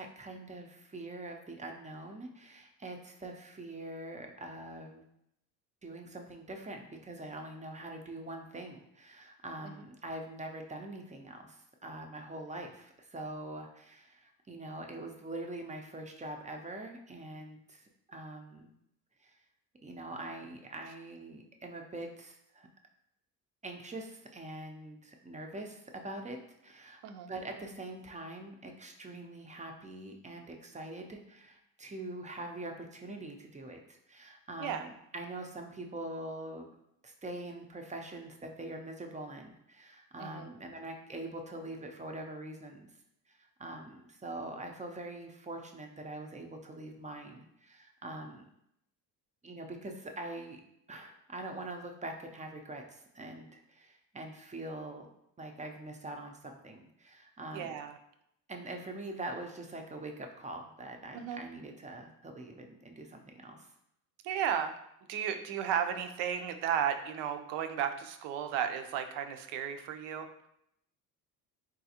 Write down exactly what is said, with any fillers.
that kind of fear of the unknown. It's the fear of doing something different because I only know how to do one thing. Um, Mhm. I've never done anything else uh, my whole life. So, you know, it was literally my first job ever. And, um, you know, I, I am a bit anxious and nervous about it, Uh-huh. but at the same time, extremely happy and excited to have the opportunity to do it. Yeah. Um, I know some people stay in professions that they are miserable in, um, Mhm. and they're not able to leave it for whatever reasons. Um, so I feel very fortunate that I was able to leave mine. Um, you know, because I I don't want to look back and have regrets and and feel like I've missed out on something. Um, Yeah. and and for me, that was just like a wake up call that I Mhm. I needed to to leave and, and do something else. Yeah. Do you do you have anything that, you know, going back to school that is, like, kinda scary for you?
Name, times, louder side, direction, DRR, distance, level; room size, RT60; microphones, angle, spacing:
voice 1, 0.0-5.0 5.8-18.7 19.2-19.3 19.8-22.7 23.6-26.4 26.6-27.0 27.3-36.7 37.0-42.9 43.3-48.4 49.4-50.6 50.9-55.1 55.4-57.8 58.5-63.7, right 2 dB, 15° right, 3 dB, 0.5 m, -44 dB
voice 2, 40.2-40.5 57.5-57.9 61.1-61.4 64.2-64.7 65.1-70.3, right 8 dB, 75° right, 7 dB, 0.5 m, -34 dB
3.9 x 2.4 x 2.8 m, 0.77 s
supercardioid pair, 65°, 44 cm